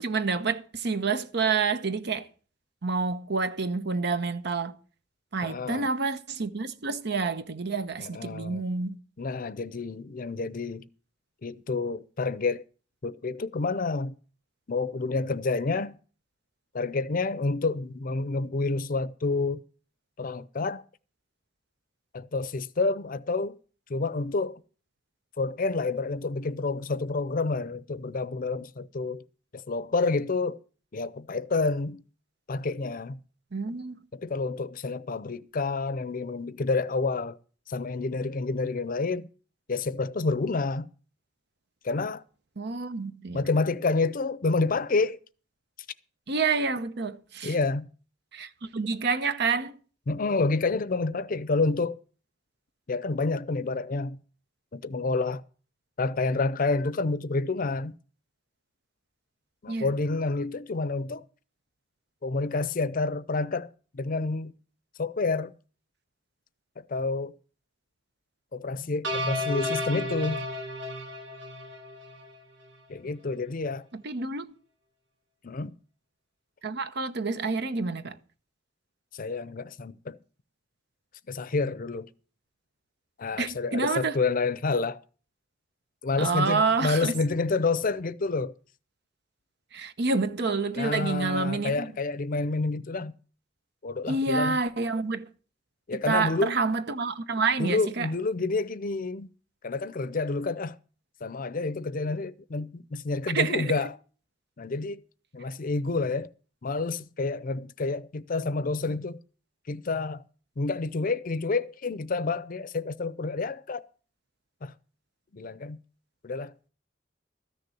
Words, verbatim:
cuman dapat C plus plus. Jadi kayak mau kuatin fundamental Python Ah, apa C plus plus ya gitu. Jadi agak ah, sedikit ah. bingung. Nah, jadi yang jadi itu target itu kemana? Mau ke dunia kerjanya, targetnya untuk nge-build suatu perangkat atau sistem atau cuma untuk front end lah ibaratnya untuk bikin pro, suatu program lah untuk bergabung dalam suatu developer gitu ya ke Python pakainya. Hmm. Tapi kalau untuk misalnya pabrikan yang bikin dari awal sama engineering engineering yang lain ya C plus plus berguna karena Oh gitu ya. matematikanya itu memang dipakai. Iya iya betul. Iya. Logikanya kan. Mm-mm, logikanya itu memang dipakai. Kalau untuk ya kan banyak kan ibaratnya untuk mengolah rangkaian-rangkaian itu kan butuh perhitungan. Nah, Iya. codingan itu cuma untuk komunikasi antar perangkat dengan software atau operasi operasi sistem itu kayak gitu. Jadi ya, Tapi dulu hmm, kakak kalau tugas akhirnya gimana kak? saya nggak sampai ke akhir dulu. Ah, saya ada Kenapa tuh? satu dan lain hal lah. Males ngejar, Oh, males ngejar dosen gitu loh. iya betul. Lutfi lagi Nah, ngalamin itu. kayak kayak dimain-main gitu lah. Bodoh lah Iya, bilang. yang buat Ya kita karena dulu terhambat tuh malah orang lain ya dulu sih kak. dulu gini ya gini. Karena kan kerja dulu kan ah sama aja itu kerja nanti men- mesti nyari kerja juga. Nah, jadi ya masih ego lah ya. Males kayak nge- kayak kita sama dosen itu kita nggak dicuekin, dicuekin kita ba- dia saya telepon nggak diangkat. Ah, bilang kan, udahlah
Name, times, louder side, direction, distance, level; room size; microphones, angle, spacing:
voice 1, 0.0-2.3 2.8-4.8 5.3-9.0 33.5-34.0 42.6-43.4 46.3-47.5 48.3-49.8 59.7-59.9 73.9-74.4 76.6-78.2 83.4-84.2 86.2-87.1 89.7-91.9 94.1-95.3 95.9-98.1 103.3-103.7, right 4 dB, 60° right, 0.9 m, -28 dB
voice 2, 5.4-5.9 8.0-8.6 9.2-10.9 11.4-12.6 13.0-14.1 14.7-15.9 16.7-19.6 20.2-20.8 22.1-23.6 23.9-24.6 25.4-29.3 29.5-30.6 30.9-32.0 32.5-33.2 34.1-37.4 37.7-39.3 39.7-40.9 41.8-42.2 43.3-45.2 47.4-47.9 50.1-52.0 52.9-54.2 54.7-55.4 56.0-57.9 59.6-61.2 62.2-64.5 65.0-65.5 66.8-67.3 68.5-70.4 72.9-73.9 75.4-75.7 79.1-80.2 81.3-82.1 83.2-85.0 86.0-88.5 90.7-93.1 93.8-94.6 95.9-96.5 97.6-99.3 99.6-100.8 101.2-103.9 104.6-105.0 105.3-106.3 106.6-109.2 109.7-110.2 110.6-113.9 114.6-114.7 115.3-115.8 116.2-116.5, left 3 dB, 50° left, 0.6 m, -29 dB
sound 1, 69.0-72.4, left 1 dB, 90° right, 2.4 m, -32 dB
13.5 x 6.7 x 7.7 m
head